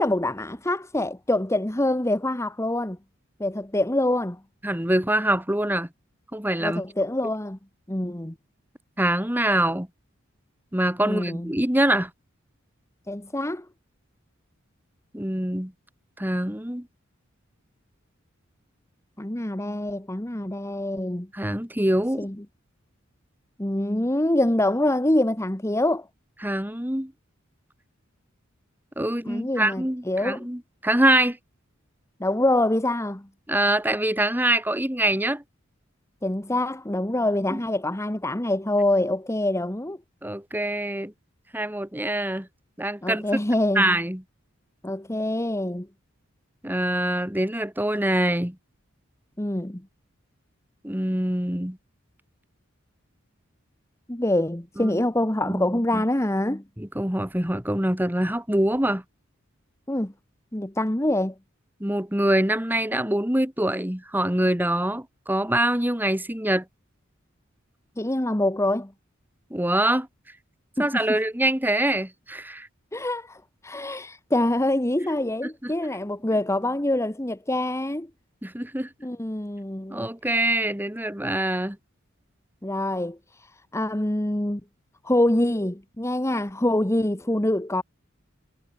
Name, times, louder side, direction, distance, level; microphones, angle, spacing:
voice 1, 0.0-3.0 3.4-4.4 6.6-7.6 7.9-8.3 11.0-11.5 13.1-13.7 19.2-21.3 22.2-22.4 23.6-26.1 29.3-30.4 32.2-33.3 36.2-40.0 43.0-44.0 44.8-45.9 49.4-49.8 54.1-56.6 59.9-60.1 60.5-61.3 68.0-68.9 70.8-71.0 72.9-78.1 79.0-80.1 82.6-83.2 83.7-84.6 85.0-87.8, left 1 dB, 15° left, 1.3 m, -25 dB
voice 2, 4.6-5.9 6.3-6.8 9.0-9.9 10.7-12.1 15.1-15.7 16.2-16.9 21.3-22.3 26.4-27.1 29.0-31.4 33.5-35.4 37.5-37.6 40.2-41.1 41.5-42.5 42.8-43.3 43.8-44.2 46.6-48.6 50.8-51.8 54.8-55.0 55.4-56.0 56.8-59.0 61.8-66.6 69.5-70.1 70.8-72.7 75.6-75.7 78.4-78.9 79.9-81.8, right 1 dB, 10° right, 2.7 m, -24 dB
head